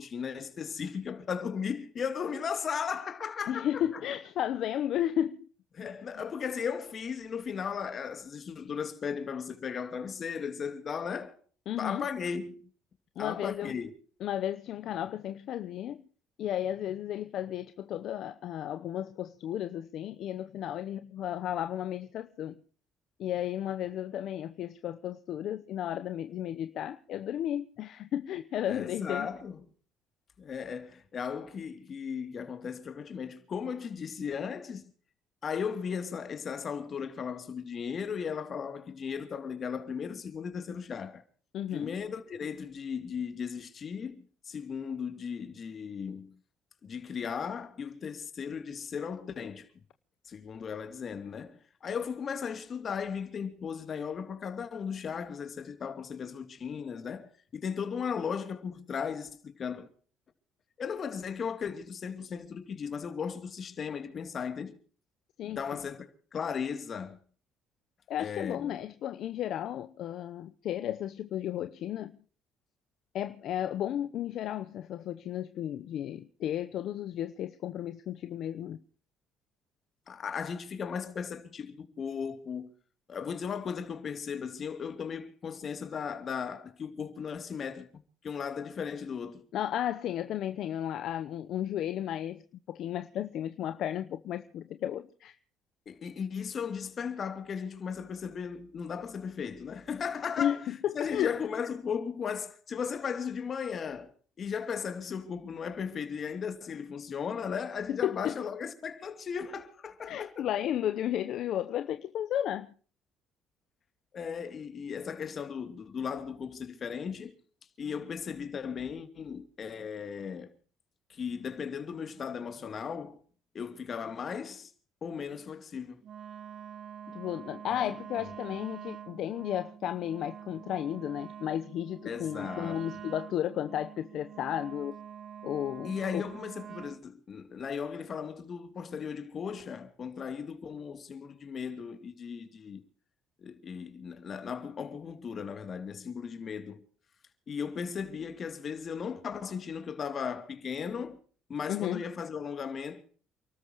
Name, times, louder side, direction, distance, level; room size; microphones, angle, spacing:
voice 1, 0.0-4.0 5.8-11.4 11.8-12.6 13.2-13.9 28.7-29.6 30.4-34.9 35.4-41.2 41.7-46.3 46.8-49.7 50.2-59.9 60.8-64.8 65.4-67.2 68.2-68.8 80.1-82.7 83.1-87.9 88.2-89.5 95.9-100.6 100.9-104.1 104.4-110.5 114.1-117.3 117.8-120.5 121.1-123.2 123.5-124.7 125.0-126.0 127.7-128.0 132.0-132.8 135.8-142.8 143.4-146.8 147.5-151.2 151.5-153.0, left 6 dB, 45° left, 2.8 m, -36 dB
voice 2, 3.5-5.5 5.8-5.9 11.7-12.0 13.2-13.8 14.2-16.0 16.4-22.6 23.2-29.3 41.5-41.9 65.4-65.8 68.1-72.2 73.1-78.8 89.5-92.4 92.7-95.4 100.4-101.4 107.9-108.3 110.1-112.7 127.1-135.0 135.4-136.2 151.7-152.0, left 11 dB, 70° left, 0.8 m, -33 dB
Wind instrument woodwind instrument, 126.0-137.0, right 9 dB, 55° right, 1.0 m, -46 dB
29.0 x 13.0 x 3.1 m
cardioid pair, 90°, 0 cm